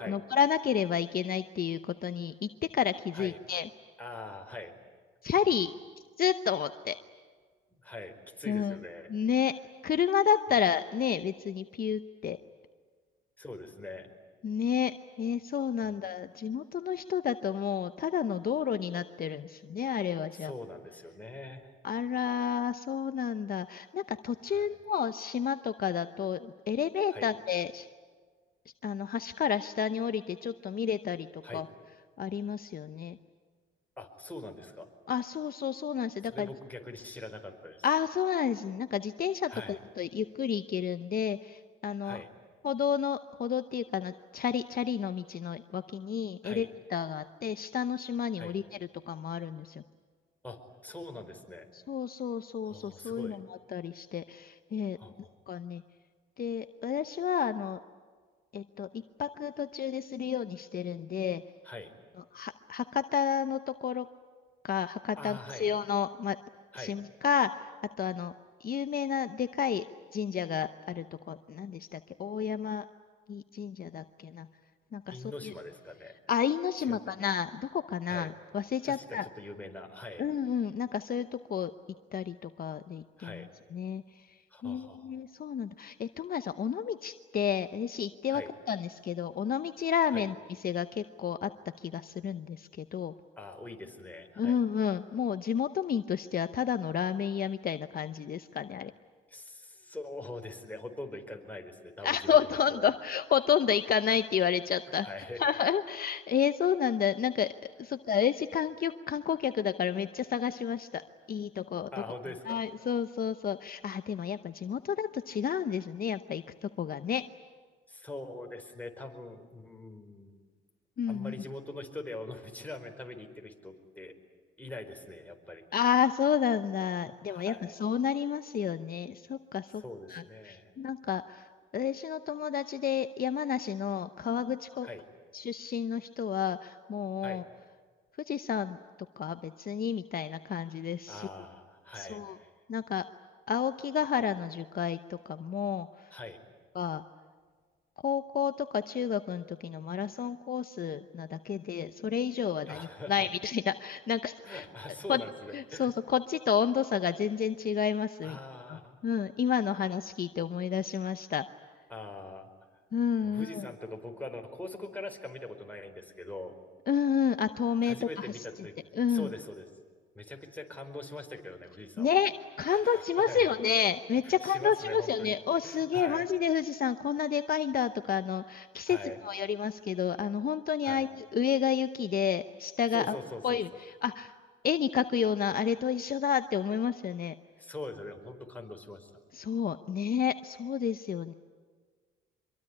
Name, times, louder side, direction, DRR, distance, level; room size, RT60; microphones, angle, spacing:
voice 1, 0.0-3.7 5.2-5.7 6.2-6.9 8.5-8.8 9.1-9.5 9.8-12.4 14.4-20.5 21.8-27.9 28.8-31.6 32.2-33.2 35.1-36.5 37.8-42.2 42.6-48.6 49.1-49.8 51.7-55.0 55.5-55.8 56.4-57.8 58.5-61.4 62.3-64.1 64.6-66.4 66.8-67.7 68.0-68.3 68.6-69.8 70.1-72.9 73.3-74.5 74.9-75.5 76.3-79.3 80.2-81.7 82.1-83.4 83.7-84.0 84.6-88.4 88.7-90.3 90.6-91.5 91.8-93.1 94.4-98.9 102.0-105.1 105.4-107.5 107.8-111.0 111.3-111.9 112.5-117.2 121.0-121.3 125.7-129.8 130.1-134.9 135.3-137.4 138.3-138.8 139.2-141.3 142.0-142.4 142.7-143.0 143.5-146.1 146.7-147.0 148.0-152.8 153.1-154.6 155.1-155.2 155.5-158.4 158.7-161.4 162.9-163.7 166.9-168.4 169.0-169.3 172.0-179.0 179.2-183.2 183.4-184.3 184.6-187.3 189.3-191.3, left 8 dB, 50° left, 10 dB, 0.8 m, -30 dB
voice 2, 4.0-4.7 7.7-9.1 13.4-14.1 15.8-16.0 20.3-21.7 24.5-24.7 27.1-27.3 31.4-31.6 34.0-34.9 36.2-37.9 39.5-39.8 42.0-42.3 46.4-46.7 48.4-48.5 50.4-51.7 52.6-53.4 55.0-55.3 61.6-61.9 65.2-65.7 66.7-67.0 75.1-76.1 76.9-77.1 78.0-78.3 78.8-80.2 83.2-83.5 84.5-85.2 88.3-88.5 90.1-90.2 93.4-94.6 99.3-102.9 105.0-105.4 111.9-112.6 117.9-120.4 121.1-124.1 124.6-125.6 127.3-127.8 129.8-130.7 134.8-135.0 137.2-137.4 141.1-142.5 146.1-146.4 152.7-153.3 154.4-155.9 158.2-159.0 161.9-162.5 163.2-166.5 167.8-169.7 170.1-172.2 172.7-173.5 174.2-175.3 175.6-176.3 178.9-179.2 180.8-181.1 182.9-183.6 187.6-189.1, left 2 dB, 10° left, 3 dB, 4.6 m, -43 dB
25.5 x 23.0 x 9.8 m, 1.5 s
cardioid pair, 90°, 20 cm